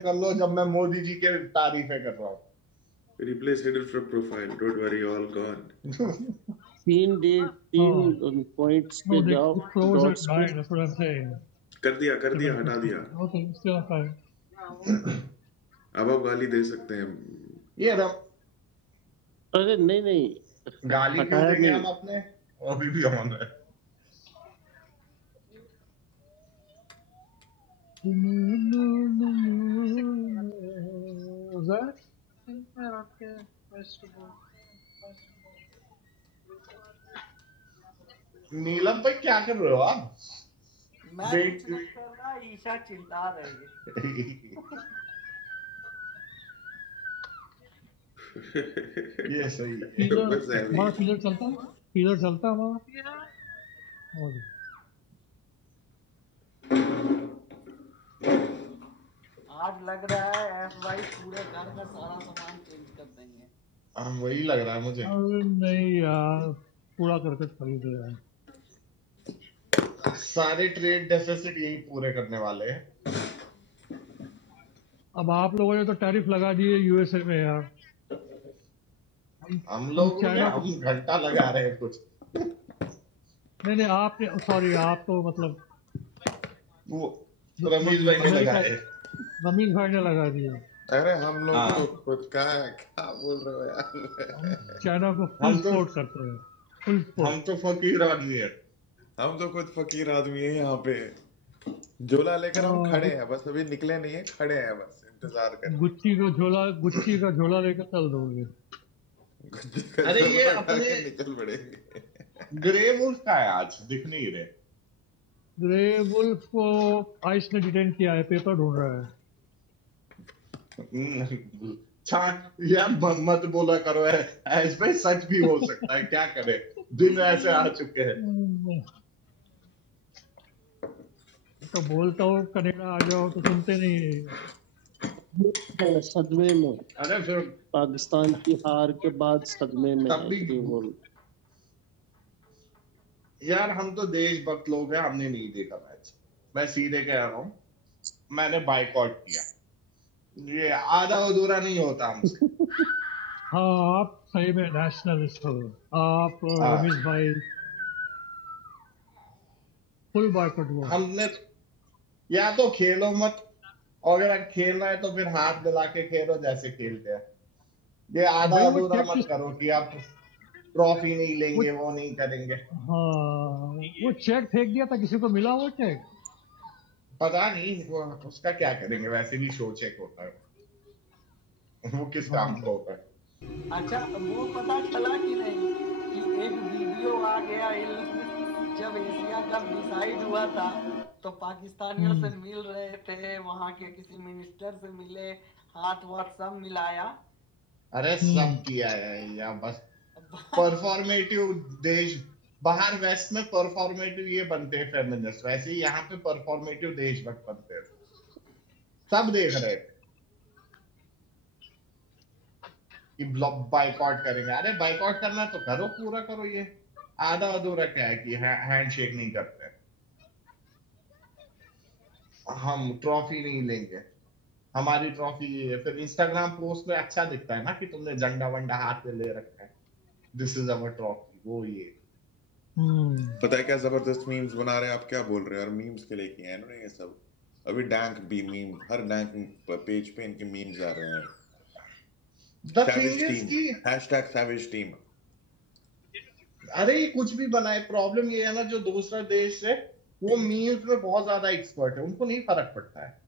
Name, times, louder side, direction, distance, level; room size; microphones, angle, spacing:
voice 1, 0.0-2.4 5.8-6.3 14.8-15.3 17.8-18.2 20.8-22.2 22.6-23.5 25.5-25.6 38.5-40.4 41.2-41.8 43.9-44.4 49.3-50.1 63.9-65.1 70.4-72.8 79.7-81.7 82.3-82.5 86.9-87.1 87.6-88.8 91.5-91.8 93.1-93.4 95.4-95.8 97.2-98.5 106.9-107.2 110.0-111.0 112.5-114.5 120.9-121.7 122.1-126.6 126.9-128.2 137.0-137.5 140.1-140.7 143.4-145.9 146.5-147.5 148.3-149.4 150.4-152.2 156.6-156.9 160.8-161.4 162.3-163.4 164.0-167.2 168.1-170.1 170.7-172.6 177.2-180.3 181.8-183.0 197.9-199.8 200.6-202.2 202.6-207.8 209.1-209.8 213.2-216.7 217.2-219.7 222.5-224.0 224.7-229.7 230.3-231.2 231.4-231.9 241.8-242.0 242.6-243.8 246.6-249.8 250.2-253.1, right 2 dB, 15° right, 1.5 m, -27 dB
voice 2, 3.2-5.7 11.8-13.1 15.9-17.6 48.2-49.5 49.8-51.1 56.6-57.9 58.2-58.9 60.1-60.4 60.8-62.5 69.7-70.3 73.0-73.5 73.9-74.4 78.1-78.5 80.3-80.5 81.3-81.5 82.3-82.4 82.8-82.9 83.6-83.7 84.4-85.0 86.2-86.3 88.2-88.4 90.9-94.6 99.2-101.2 101.6-104.9 105.2-105.7 109.4-112.1 112.4-112.5 130.8-131.1 131.6-131.8 133.0-133.6 134.3-134.5 135.0-135.2 135.5-135.9 136.5-136.6 233.4-237.1 237.6-241.2 242.9-243.5 243.8-245.0, left 5 dB, 30° left, 0.8 m, -30 dB
voice 3, 6.9-10.5 19.5-20.3 20.9-21.9 135.3-135.5 135.8-136.8 137.7-140.9 149.3-149.4 152.4-152.7, right 14 dB, 80° right, 0.5 m, -24 dB
voice 4, 7.8-8.1 9.1-11.4 12.3-12.6 12.8-14.1 14.6-14.9 24.4-24.5 28.0-31.9 32.5-33.5 33.7-34.3 36.5-37.3 41.0-41.1 50.0-50.4 50.7-53.3 54.1-54.4 65.0-66.6 67.0-68.2 75.1-77.9 79.4-80.6 83.6-85.6 87.6-88.6 89.4-90.6 91.7-91.9 94.3-96.4 96.8-97.3 102.5-103.1 105.2-105.3 105.7-108.5 112.4-112.5 115.6-119.1 125.6-125.7 127.3-127.7 128.2-128.9 131.7-134.3 139.0-139.1 139.5-139.6 153.5-157.3 160.1-160.9 168.4-169.2 171.5-171.7 172.7-176.0 182.3-182.6 192.0-192.3 198.2-198.6 198.9-199.0 209.5-209.7 212.6-213.0 221.4-221.5 222.3-222.4 232.8-233.4 246.1-246.2, left 14 dB, 70° left, 0.5 m, -26 dB
voice 5, 26.2-27.3 27.7-28.6 29.2-30.1 30.7-30.8 31.2-31.3 34.1-35.7 36.6-37.8 40.7-44.2 44.6-47.8 53.1-54.9 59.5-63.5 88.1-91.6 92.6-92.8 93.4-96.9 124.7-124.8 130.7-130.8 142.5-142.6 148.3-148.4 152.7-153.6 154.7-155.1 155.3-155.5 156.9-159.3 171.7-171.8 175.8-176.9 178.9-179.2 180.9-181.0 183.5-190.8 191.2-197.2 198.9-199.3 200.1-201.3 208.0-208.6 213.9-216.1 233.1-234.6 238.8-238.9 240.7-241.3, left 1 dB, 15° left, 2.3 m, -38 dB
sound 1, 183.4-191.0, left 1 dB, 50° left, 1.6 m, -32 dB
12.5 x 4.3 x 3.5 m
cardioid pair, 105°, 35 cm